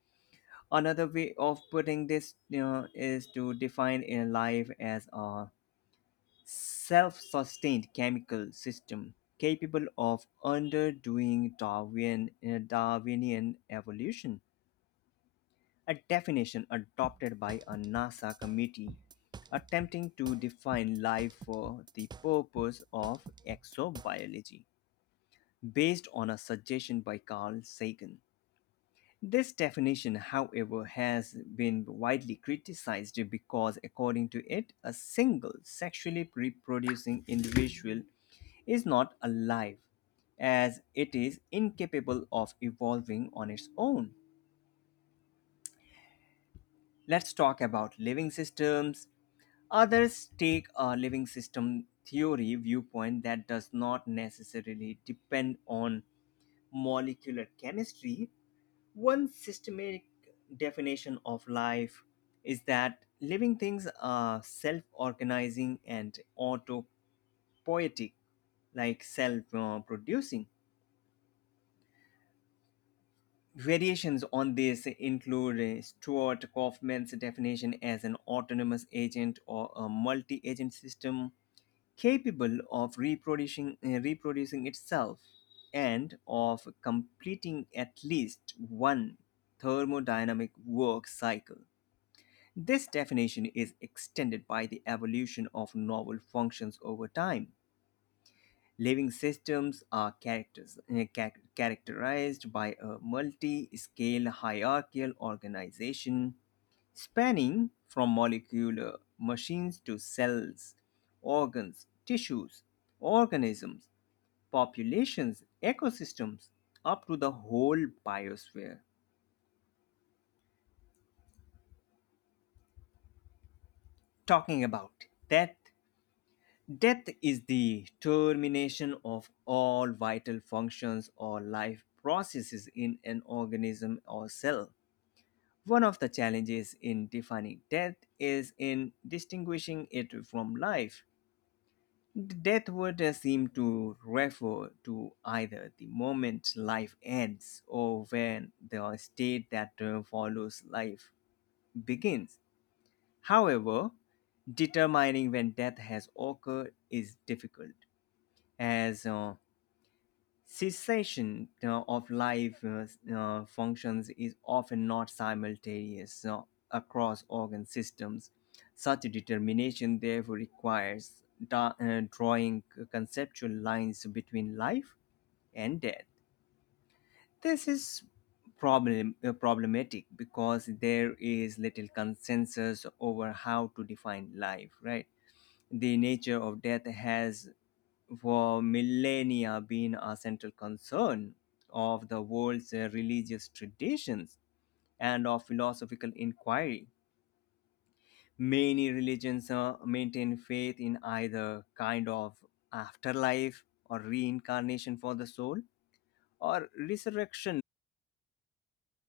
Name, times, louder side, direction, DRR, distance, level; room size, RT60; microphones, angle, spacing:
voice 1, 0.5-5.5 6.5-9.1 9.4-14.4 15.9-19.0 19.5-24.6 25.6-28.2 29.2-38.1 38.7-39.8 40.4-44.1 47.1-49.0 49.7-56.0 56.7-58.3 58.9-60.0 60.5-61.9 62.4-63.0 63.2-66.8 67.7-68.1 68.7-70.4 73.5-81.3 82.0-85.2 85.7-89.2 89.6-91.6 92.6-97.5 98.8-101.3 101.6-106.4 107.0-107.7 108.0-110.5 111.2-111.7 112.1-112.5 113.0-113.8 114.5-115.3 115.6-116.4 116.8-118.8 124.3-124.9 125.3-125.5 126.7-134.7 135.7-137.9 138.2-141.0 142.1-151.0 151.7-152.3 153.2-154.0 154.5-157.7 158.6-159.4 160.5-166.4 166.7-168.2 168.8-171.1 171.5-174.9 175.5-176.0 177.4-178.0 178.6-185.0 185.7-187.5 188.1-191.3 191.7-194.3 195.0-196.9 198.4-202.3 202.7-203.6 203.9-205.7 206.4-207.6, left 19 dB, 80° left, 0.6 m, -34 dB
sound 1, 17.0-24.2, right 6 dB, 25° right, 0.6 m, -48 dB
open air
cardioid pair, 110°, 17 cm